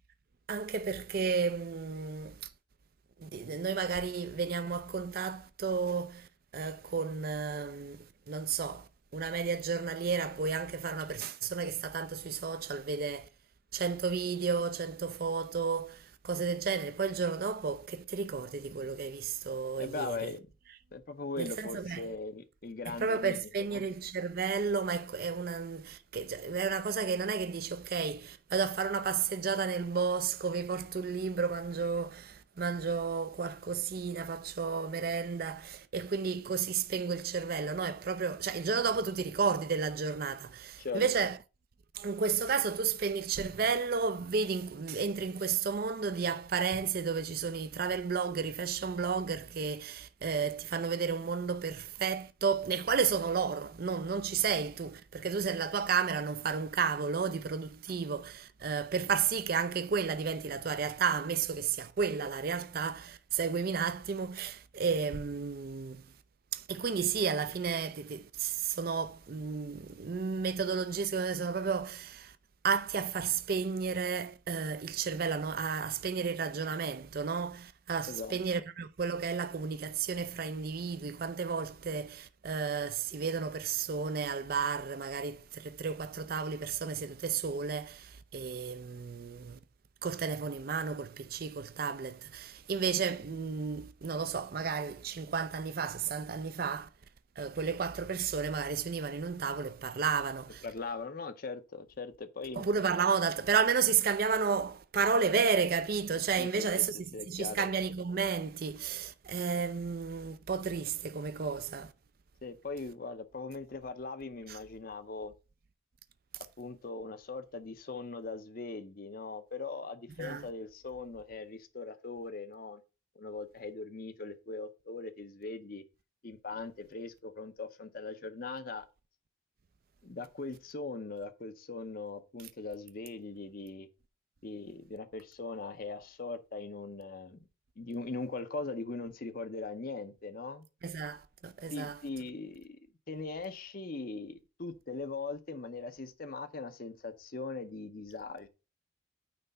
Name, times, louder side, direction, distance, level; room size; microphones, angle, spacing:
voice 1, 0.5-2.4 3.2-13.3 13.7-20.3 21.4-22.0 22.9-41.4 41.9-66.1 66.5-72.3 72.6-89.6 90.0-96.9 97.4-100.6 102.6-107.0 107.3-111.9 114.5-114.6 120.2-120.4 140.8-142.0, right 5 dB, 50° right, 0.4 m, -32 dB
voice 2, 19.8-20.5 20.9-23.4 23.7-23.9 40.8-41.1 78.1-78.4 100.6-102.6 106.4-106.8 107.1-107.7 112.4-115.3 116.6-122.8 123.2-125.8 126.2-128.9 130.0-133.9 134.4-137.5 137.8-140.6 141.7-142.8 143.1-148.5, left 3 dB, 45° left, 0.7 m, -40 dB
9.4 x 3.3 x 5.4 m
head